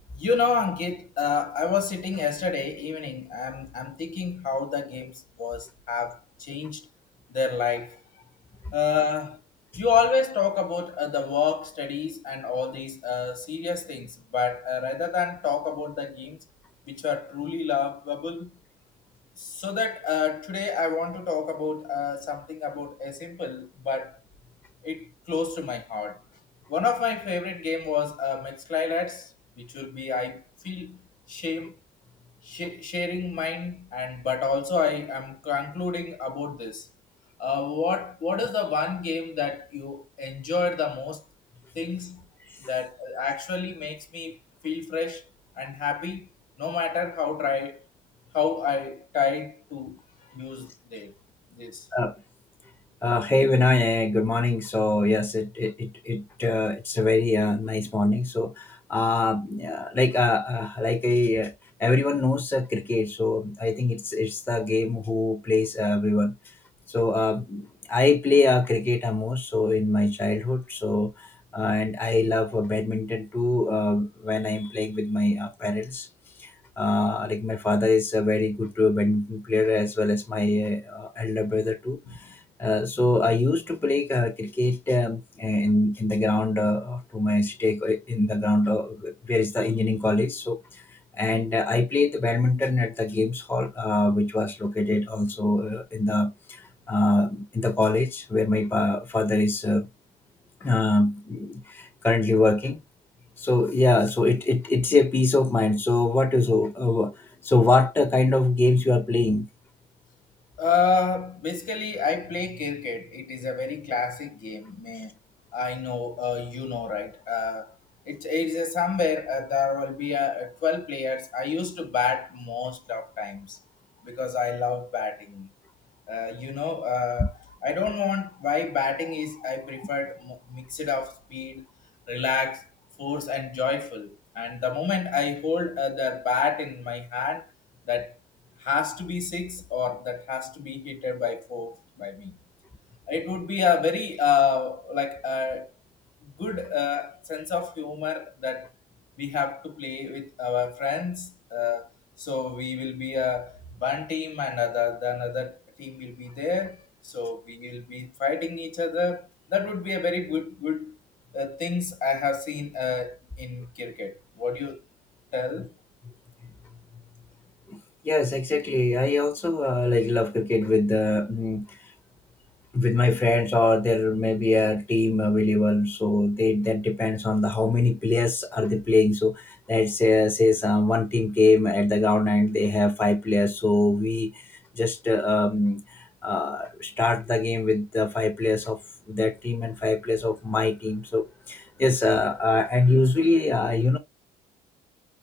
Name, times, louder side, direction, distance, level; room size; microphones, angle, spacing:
voice 1, 0.2-6.9 7.3-8.0 8.7-9.4 9.8-16.4 16.9-18.6 19.4-24.2 24.8-26.2 26.7-29.3 29.6-31.7 32.4-36.9 37.4-41.2 41.7-42.3 42.6-44.4 44.6-45.2 45.6-46.3 46.6-47.8 48.3-50.0 50.3-51.1 51.5-51.9 82.1-82.2 110.6-115.1 115.5-117.7 118.1-123.6 124.0-125.5 126.1-131.6 132.1-132.7 133.0-137.5 137.9-138.1 138.6-142.4 143.1-145.7 146.2-148.7 149.2-151.9 152.2-161.0 161.3-164.8 165.3-165.7, left 6 dB, 50° left, 1.2 m, -28 dB
voice 2, 51.9-52.2 53.0-61.5 61.8-66.5 66.9-76.1 76.4-99.9 100.6-102.8 103.4-109.5 127.2-127.3 167.7-167.8 168.0-171.9 172.7-188.8 189.1-194.0, left 2 dB, 10° left, 0.4 m, -24 dB
5.3 x 2.1 x 2.6 m
cardioid pair, 110°, 17 cm